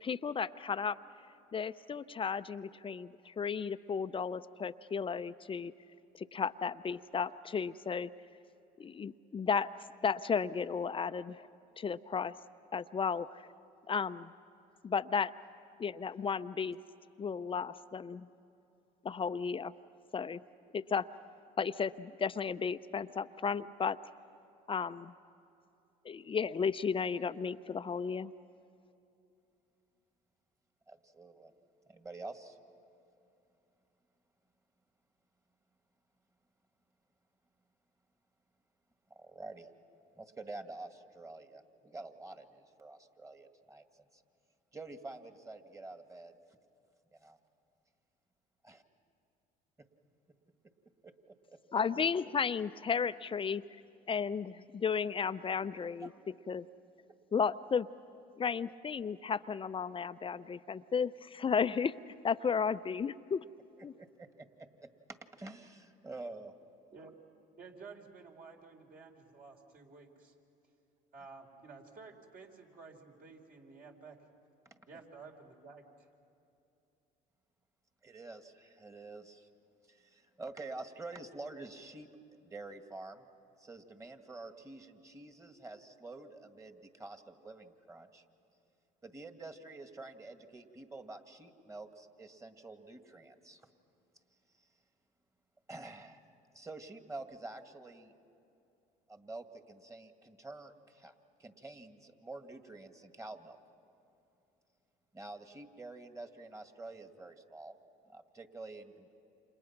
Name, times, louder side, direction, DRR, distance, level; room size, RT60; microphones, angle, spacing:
voice 1, 0.0-1.0 1.5-5.7 6.2-8.1 8.8-9.7 10.0-11.5 11.8-12.3 12.7-13.5 13.9-14.3 14.8-15.3 15.8-16.8 17.2-18.3 19.0-19.7 20.1-20.4 20.7-21.1 21.6-24.0 24.7-25.1 26.0-28.3 51.7-53.7 54.1-56.1 56.5-56.7 57.3-57.9 58.4-61.9 62.2-63.4 63.8-63.9, left 6 dB, 25° left, 13 dB, 0.6 m, -34 dB
voice 2, 30.9-31.5 31.9-32.6 39.1-39.7 40.2-43.8 44.1-44.2 44.7-46.3 47.2-47.4 48.6-48.8 51.0-51.4 56.0-56.2 63.9-64.5 65.1-66.5 74.7-74.8 78.0-79.5 79.9-82.1 82.4-83.2 83.6-88.3 89.0-93.7 95.7-96.2 96.5-98.1 99.1-101.1 101.4-103.6 105.1-107.7 108.1-109.1, right 2 dB, 15° right, 7 dB, 2.1 m, -48 dB
voice 3, 67.6-70.4 71.1-74.2 74.9-76.1, right 4 dB, 50° right, 2 dB, 4.3 m, -53 dB
30.0 x 27.5 x 6.0 m, 2.8 s
supercardioid pair, 80°, 19 cm